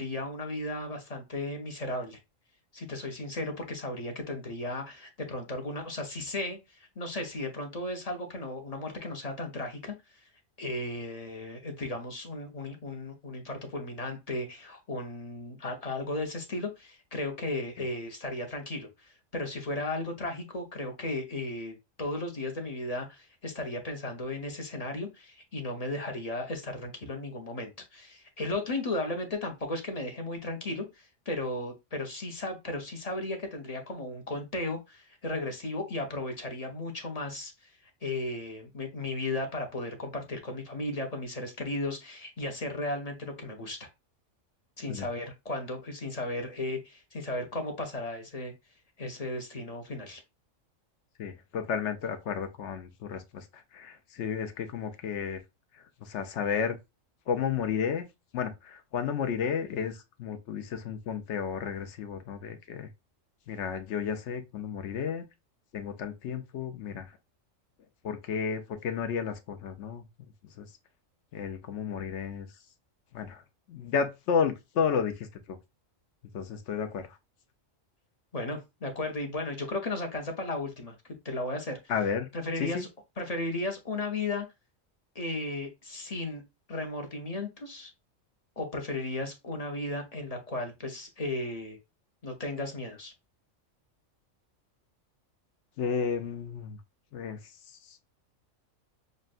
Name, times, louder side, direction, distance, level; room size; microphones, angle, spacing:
voice 1, 0.0-2.2 2.7-9.9 10.6-37.7 38.0-43.9 44.8-48.5 49.0-50.2 78.3-81.8 82.3-82.9 83.2-84.5 85.1-86.4 86.7-87.9 88.6-91.8 92.2-93.1, left 2 dB, 35° left, 0.7 m, -35 dB
voice 2, 51.2-55.4 55.7-56.8 57.3-58.1 58.3-62.9 63.5-65.2 65.7-67.2 68.0-70.0 70.6-70.7 71.3-72.5 73.1-73.4 73.7-75.6 76.3-77.1 81.9-82.3 82.6-82.9 95.8-96.8 97.1-98.1, left 6 dB, 65° left, 0.9 m, -32 dB
6.4 x 2.2 x 2.5 m
omnidirectional pair, 1.3 m